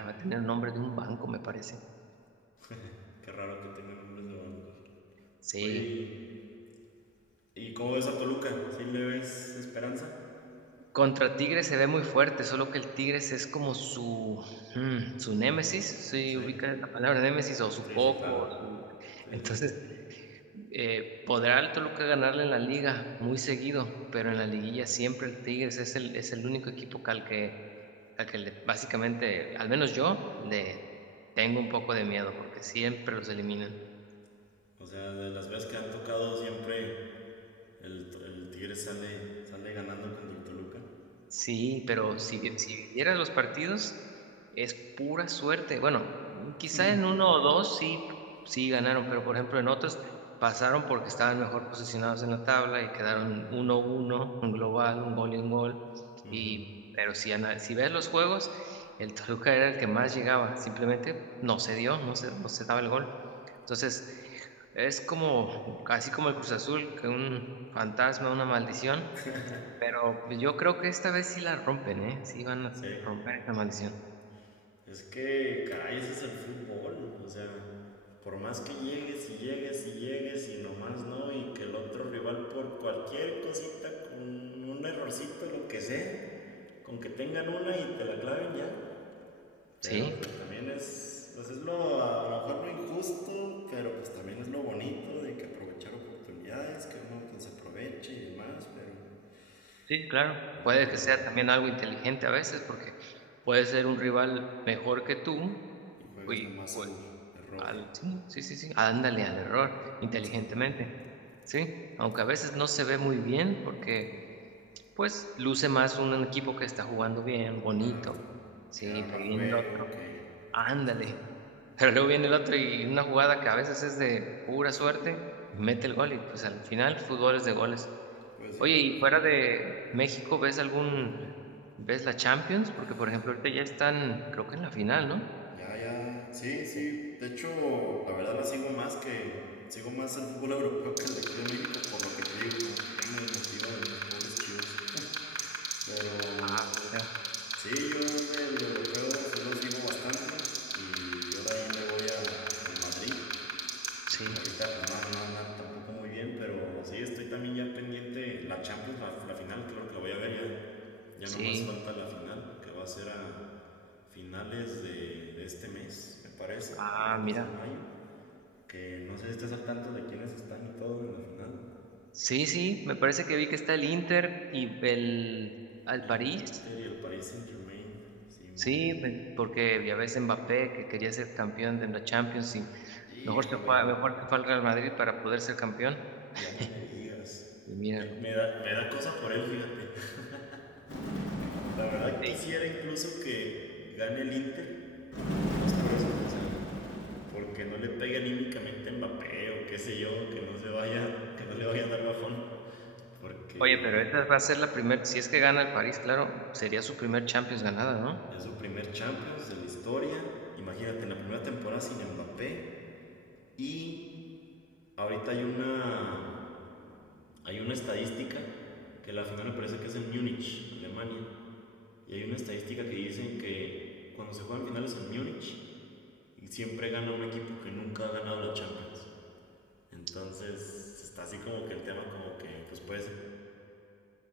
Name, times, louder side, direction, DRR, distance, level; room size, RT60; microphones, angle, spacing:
voice 1, 0.0-1.7 5.4-5.8 10.9-19.7 20.1-27.5 28.2-30.8 31.4-33.7 41.3-43.9 44.5-48.0 48.5-49.9 50.4-55.8 56.3-56.6 56.9-61.1 61.4-63.1 63.7-64.5 64.7-67.4 67.7-69.0 69.8-72.7 73.1-73.9 89.8-90.1 99.9-100.4 100.6-103.1 103.5-105.6 106.3-106.5 106.7-106.9 107.6-109.7 110.0-110.9 111.5-111.7 112.0-114.1 115.0-118.1 118.7-119.8 120.5-121.1 121.8-125.2 125.5-127.9 128.6-131.1 131.8-135.2 146.4-147.1 154.1-154.4 161.3-161.7 166.8-167.5 172.1-175.5 175.9-176.6 178.6-186.0 186.3-186.7 187.7-188.1 192.2-192.3 203.6-208.2 230.1-230.2, right 6 dB, 70° right, 12 dB, 0.3 m, -30 dB
voice 2, 2.6-3.0 3.2-4.8 5.6-6.1 7.6-10.2 16.3-16.5 17.9-18.4 19.2-19.6 34.8-36.9 37.8-40.9 42.0-42.5 46.6-47.0 56.2-56.6 69.1-69.6 72.8-73.0 74.9-77.7 78.2-86.2 86.8-88.8 89.8-90.1 90.4-99.0 99.3-99.9 100.6-101.1 106.0-107.8 110.2-110.7 117.8-118.2 118.8-120.3 120.9-121.2 128.4-128.7 130.9-131.3 135.5-139.4 139.7-146.6 147.6-150.5 150.7-153.2 154.1-160.6 161.2-163.4 164.1-167.9 168.7-171.6 176.0-176.3 176.6-178.0 178.3-178.9 183.1-183.8 186.4-187.4 188.0-190.6 191.1-191.5 191.7-194.8 195.4-196.6 197.0-204.0 208.3-212.7 213.6-214.0 215.0-216.3 216.6-221.3 222.1-223.8 224.1-225.6 226.4-229.1 229.9-233.1, left 1 dB, 45° left, 2 dB, 0.7 m, -38 dB
sound 1, 141.0-155.2, right 5 dB, 20° right, 0.8 m, -32 dB
Bird, 190.9-192.3 195.1-197.6, equal, 80° left, 1.4 m, -34 dB
7.6 x 5.9 x 7.4 m, 2.8 s
head